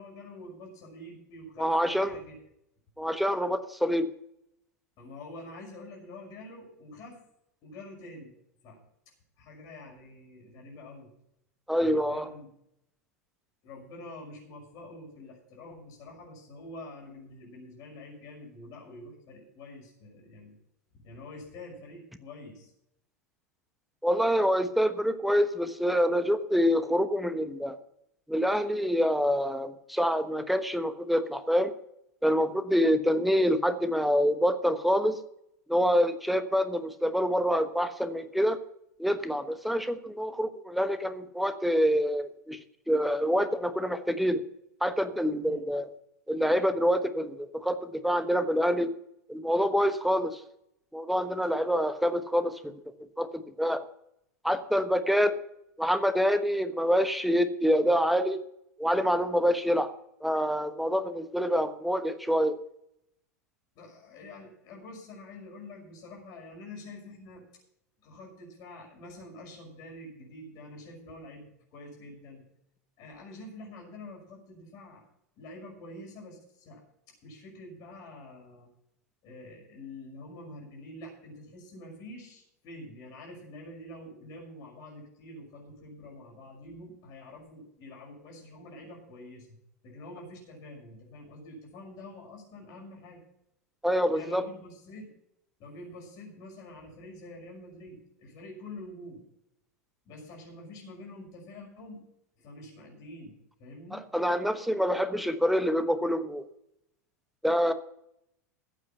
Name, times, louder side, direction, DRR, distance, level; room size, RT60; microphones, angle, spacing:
voice 1, 0.0-2.4 5.0-7.2 7.6-8.4 8.6-8.8 9.4-11.1 11.8-12.5 13.6-20.5 21.0-22.7 45.3-45.6 57.8-58.0 63.7-67.4 68.0-72.4 73.0-75.0 75.4-76.8 77.2-78.7 79.2-89.6 89.8-93.2 94.1-95.1 95.6-99.2 100.1-102.0 102.4-104.1, left 1 dB, 45° left, -1 dB, 5.8 m, -46 dB
voice 2, 1.6-2.1 3.0-4.1 11.7-12.3 24.0-27.8 28.3-31.7 32.2-35.2 35.7-38.6 39.0-42.6 42.9-44.4 44.8-45.9 46.3-48.9 49.3-50.4 50.9-52.7 53.2-53.8 54.4-55.3 55.8-58.4 58.8-59.9 60.2-62.6 93.8-94.4 103.9-106.4 107.4-107.7, equal, ahead, 10 dB, 1.1 m, -26 dB
15.0 x 8.3 x 5.7 m, 0.77 s
figure-of-eight pair, 90°, 9 cm